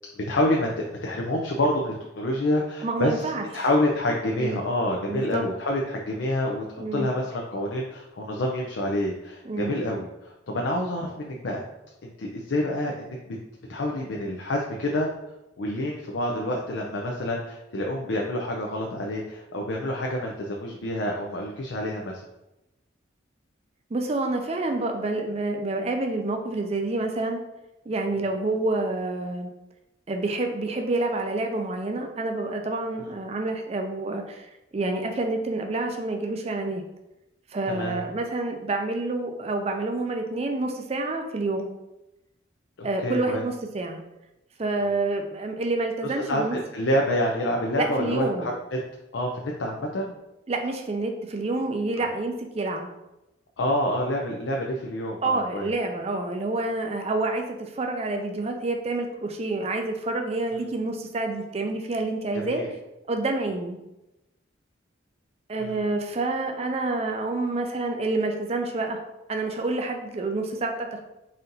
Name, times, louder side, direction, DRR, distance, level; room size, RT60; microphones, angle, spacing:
voice 1, 0.1-3.2 3.5-11.6 12.0-13.4 13.7-15.1 15.6-22.2 33.0-33.1 37.7-38.0 42.8-43.4 46.3-46.4 46.7-48.5 49.1-50.1 52.0-52.1 53.6-55.7 62.4-62.7 65.6-65.8, left 1 dB, 75° left, 0 dB, 0.5 m, -27 dB
voice 2, 2.8-3.4 4.4-4.6 5.1-5.5 6.8-7.1 9.4-9.7 23.9-27.4 27.9-29.5 30.1-36.8 37.5-41.7 42.8-44.0 44.6-46.6 47.8-48.5 50.5-52.9 55.2-62.6 63.1-63.8 65.5-69.0 69.3-71.0, right 2 dB, 35° right, 4 dB, 0.4 m, -28 dB
4.2 x 2.6 x 3.9 m, 0.93 s
head